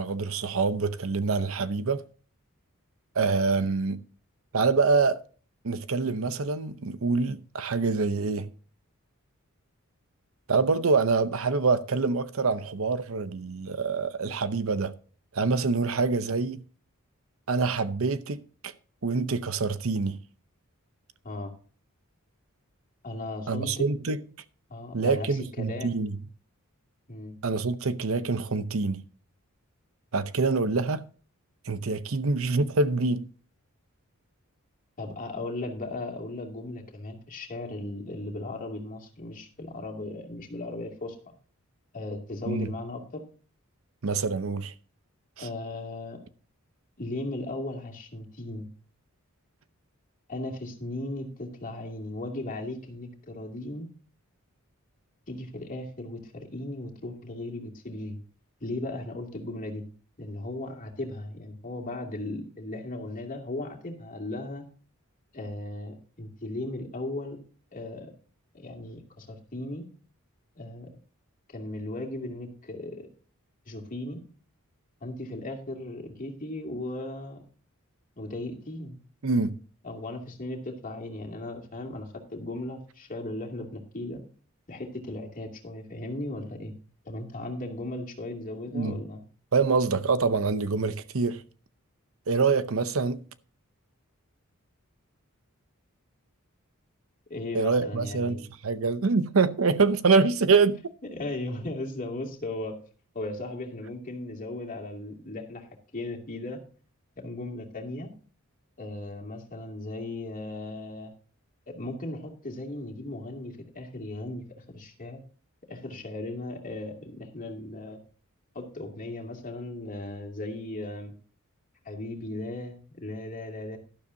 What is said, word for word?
قدر الصحاب واتكلمنا عن الحبيبة. أم... تعالى بقى نتكلم مثلا نقول حاجة زي ايه. تعالى برضو انا حابب اتكلم اكتر عن حوار ال- الحبيبة ده. تعالى مثلا نقول حاجة زي انا حبيتك وانت كسرتيني. اه، انا انا صنتك. صنتك اه، ما نفس لكن الكلام. خنتيني. مم. انا صنتك لكن خنتيني. بعد كده نقول لها انت اكيد مش بتحبيني. طب اقول لك بقى اقول لك جملة كمان في الشعر ال- اللي بالعربي المصري، مش بالعربي مش بالعربية الفصحى. آه تزود مم. المعنى اكتر. مثلا نقول آه ليه من الاول عشمتيني؟ انا في سنيني بتطلع عيني، واجب عليك انك تراضيني، تيجي في الاخر وتفارقيني وتروحي لغيري وتسيبيني. ليه بقى انا قلت الجملة دي؟ لان هو عاتبها، يعني هو بعد ال- اللي احنا قلناه ده هو عاتبها، قال لها آه انت ليه من الاول آه يعني كسرتيني. آه كان من الواجب انك آه تشوفيني، انت في الاخر جيتي و... وضايقتيني. مم. او انا في سنيني بتطلع عيني، يعني انا فاهم، انا خدت الجمله في الشعر اللي احنا بنحكيه ده لحته العتاب شويه، فاهمني ولا ايه؟ طب انت عندك جمل شويه تزودها مم. ولا؟ فاهم قصدك، اه طبعا عندي جمل كتير. ايه رأيك مثلا ايه ايه رأيك مثلا مثلا في يعني؟ حاجة انا مش قادر. ايوه بس بص، هو هو يا صاحبي احنا ممكن نزود على اللي احنا حكينا فيه ده كام جمله تانية. آه مثلا زي آه ممكن نحط زي نجيب مغني في الآخر يغني في آخر الشعر، في آخر شعرنا، آه إن إحنا نحط أغنية مثلا آه زي آه حبيبي لا لا لا لا لا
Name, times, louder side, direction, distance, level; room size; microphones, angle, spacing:
voice 1, 0.0-2.0 3.1-4.0 4.5-5.2 5.6-8.5 10.5-14.9 15.3-16.6 17.5-18.7 19.0-20.2 23.5-24.2 24.9-26.2 27.4-29.0 30.1-31.0 31.7-33.3 42.5-42.7 44.0-44.7 45.4-45.5 79.2-79.6 88.7-89.0 89.5-91.4 92.3-93.2 97.5-100.8, right 4 dB, 65° right, 0.7 m, -25 dB
voice 2, 23.0-23.9 24.7-26.0 27.1-27.4 35.0-41.2 41.9-43.2 45.4-46.2 47.0-48.7 50.3-53.9 55.3-58.2 58.6-59.8 60.2-64.6 65.3-67.4 67.7-68.1 68.5-69.8 70.6-70.9 71.5-73.1 73.7-74.2 75.0-77.4 78.2-79.0 79.8-84.2 84.7-86.7 87.0-89.2 97.3-98.4 101.1-102.7 103.1-106.6 107.2-108.1 108.8-111.1 111.7-115.2 115.7-118.0 118.5-121.1 121.8-123.8, left 2 dB, 35° left, 2.5 m, -37 dB
12.5 x 12.0 x 2.7 m
head